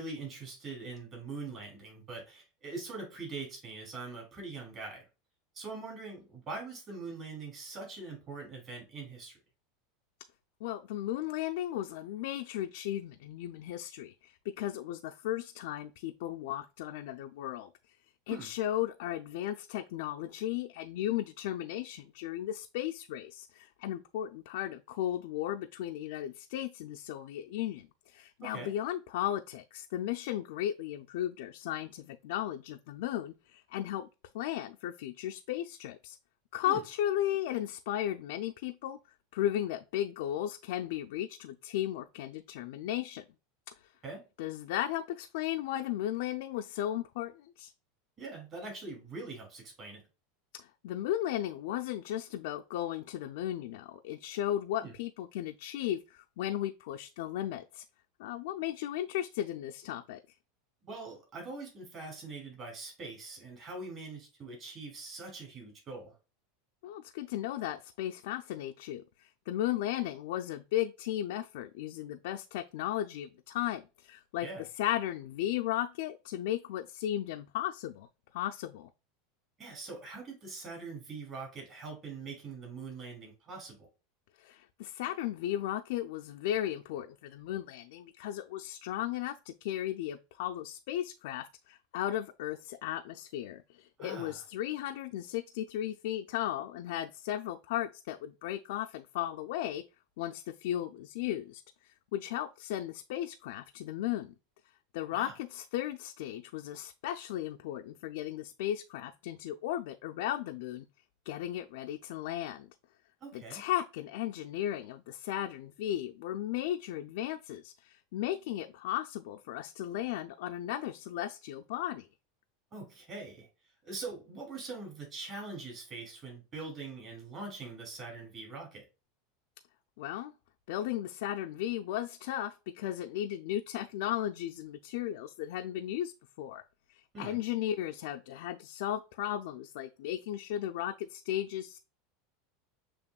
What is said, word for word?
really interested in the moon landing, but it sort of predates me as I'm a pretty young guy. So I'm wondering, why was the moon landing such an important event in history? Well, the moon landing was a major achievement in human history because it was the first time people walked on another world. It Hmm. showed our advanced technology and human determination during the space race, an important part of Cold War between the United States and the Soviet Union. Now, Okay. beyond politics, the mission greatly improved our scientific knowledge of the moon and helped plan for future space trips. Hmm. Culturally, it inspired many people, proving that big goals can be reached with teamwork and determination. Okay. Does that help explain why the moon landing was so important? Yeah, that actually really helps explain it. The moon landing wasn't just about going to the moon, you know. It showed what Hmm. people can achieve when we push the limits. Uh, what made you interested in this topic? Well, I've always been fascinated by space and how we managed to achieve such a huge goal. Well, it's good to know that space fascinates you. The moon landing was a big team effort using the best technology of the time, like the Yeah. Saturn V rocket, to make what seemed impossible possible. Yeah, so how did the Saturn V rocket help in making the moon landing possible? The Saturn V rocket was very important for the moon landing because it was strong enough to carry the Apollo spacecraft out of Earth's atmosphere. It was Ah, three hundred sixty-three feet tall and had several parts that would break off and fall away once the fuel was used, which helped send the spacecraft to the moon. The wow. rocket's third stage was especially important for getting the spacecraft into orbit around the moon, getting it ready to land. The Okay. tech and engineering of the Saturn V were major advances, making it possible for us to land on another celestial body. Okay. So, what were some of the challenges faced when building and launching the Saturn V rocket? Well, building the Saturn V was tough because it needed new technologies and materials that hadn't been used before. Hmm. Engineers had to, had to solve problems like making sure the rocket stages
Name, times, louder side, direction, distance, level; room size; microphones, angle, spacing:
voice 1, 0.0-5.0 5.5-9.3 18.3-18.5 28.4-28.8 36.7-36.8 44.0-44.2 48.2-50.0 54.8-54.9 60.8-66.1 74.4-74.6 79.6-83.9 94.0-94.4 105.1-105.3 113.2-113.6 122.7-123.5 123.8-128.8 137.1-137.4, right 3 dB, 30° right, 2.7 m, -43 dB
voice 2, 10.6-17.7 18.3-34.1 34.3-36.2 36.5-39.0 39.3-43.2 44.4-47.7 50.5-57.8 58.2-60.2 66.8-78.1 78.3-78.9 84.4-99.8 100.2-104.3 104.9-110.8 111.3-112.7 113.3-122.1 130.0-130.3 130.7-136.1 136.4-136.6 136.9-141.8, left 12 dB, 70° left, 0.4 m, -35 dB
6.9 x 3.0 x 2.3 m
supercardioid pair, 150°, 0 cm